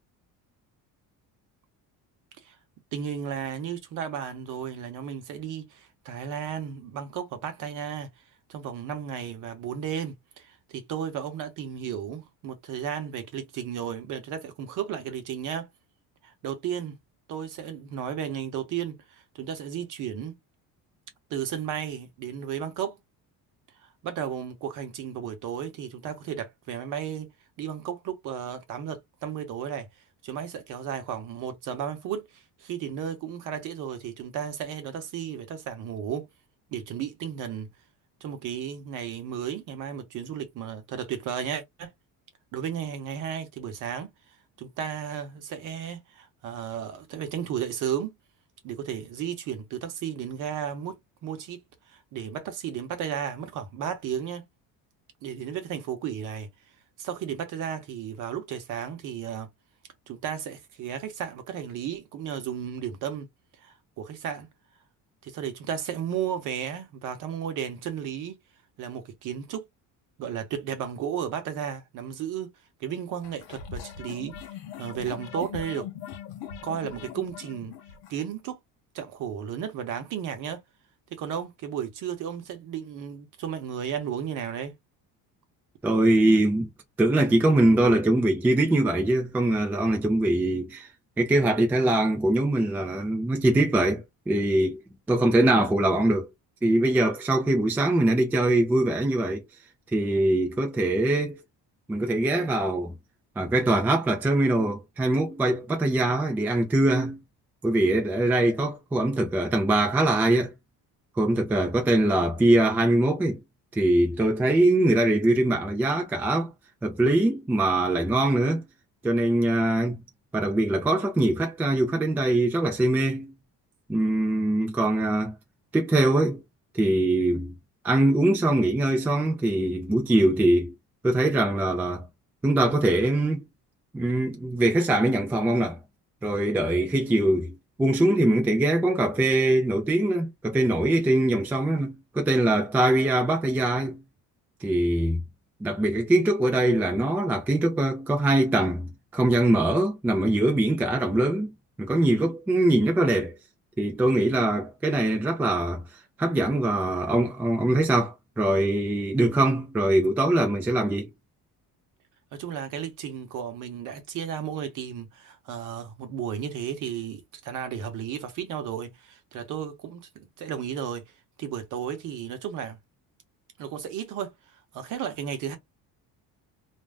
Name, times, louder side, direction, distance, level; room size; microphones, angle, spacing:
voice 1, 2.9-8.1 8.5-15.7 16.2-17.0 17.3-20.4 21.3-23.0 23.8-29.9 30.2-36.3 36.7-37.7 38.2-41.9 42.5-44.1 44.6-48.1 48.6-51.0 51.2-54.5 55.2-56.5 57.0-59.5 60.1-63.3 63.6-64.5 65.2-68.4 68.8-69.6 70.2-72.5 72.8-74.4 74.8-75.9 76.6-77.7 78.1-78.6 78.9-80.6 81.1-84.8 162.3-171.0 171.4-172.8 173.6-174.3 174.7-175.6, right 9 dB, 55° right, 0.9 m, -34 dB
sound 1, 73.2-78.2, left 8 dB, 90° left, 0.7 m, -40 dB
voice 2, 85.8-86.7 87.0-90.9 91.2-94.8 95.1-96.3 96.6-99.4 99.9-101.4 101.9-102.9 103.4-107.2 107.6-110.5 111.2-113.4 113.8-116.5 116.8-118.6 119.0-120.0 120.3-123.3 123.9-125.3 125.7-126.4 126.7-127.5 127.8-130.7 131.0-132.0 132.4-133.4 133.9-135.8 136.2-144.0 144.6-145.2 145.6-151.5 151.8-153.3 153.8-155.8 156.2-161.1, right 1 dB, 5° right, 0.3 m, -23 dB
2.5 x 2.1 x 3.3 m
cardioid pair, 175°, 37 cm